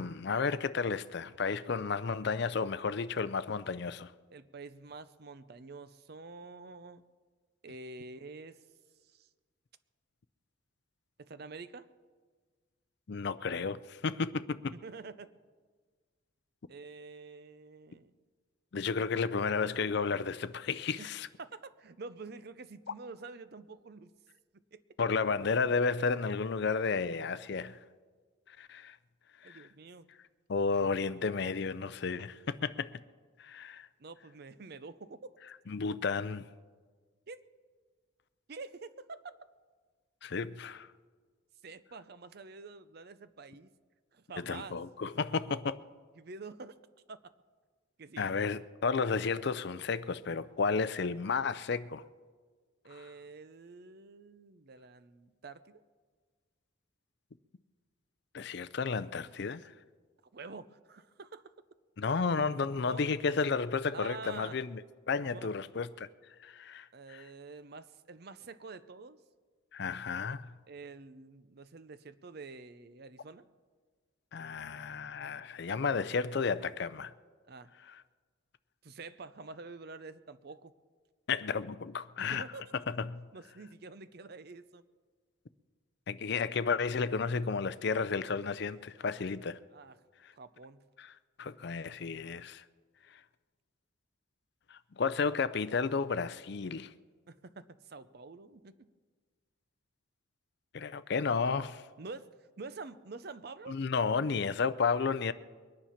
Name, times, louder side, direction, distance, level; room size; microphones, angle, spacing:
voice 1, 0.0-4.1 13.1-14.7 18.7-21.3 25.0-27.8 28.5-29.0 29.4-29.6 30.5-32.9 33.4-33.9 35.7-36.5 40.2-40.9 44.4-45.8 48.2-52.0 52.9-53.1 58.3-59.7 62.0-64.8 65.1-66.1 66.4-67.2 69.7-70.5 74.3-77.1 81.3-82.4 82.9-83.3 86.1-89.6 90.2-90.3 91.0-91.1 91.4-92.6 94.7-96.9 100.7-101.8 103.7-105.3, left 5 dB, 55° left, 0.5 m, -32 dB
voice 2, 4.3-7.0 7.6-8.6 9.1-9.3 11.2-11.9 14.8-15.3 16.7-18.1 20.9-21.1 21.4-24.1 24.7-24.8 29.4-30.1 34.0-35.3 37.3-37.5 38.5-39.4 41.6-43.7 44.1-44.8 46.2-46.7 47.1-47.3 48.0-48.3 52.8-55.8 60.3-61.5 62.8-63.0 63.9-64.6 65.3-65.5 66.9-69.2 70.7-73.4 77.5-77.7 78.8-80.7 82.2-82.7 83.3-84.8 89.7-90.0 90.3-90.8 97.3-98.9 102.0-103.8, right 3 dB, 50° right, 0.6 m, -47 dB
22.0 x 10.0 x 5.8 m
head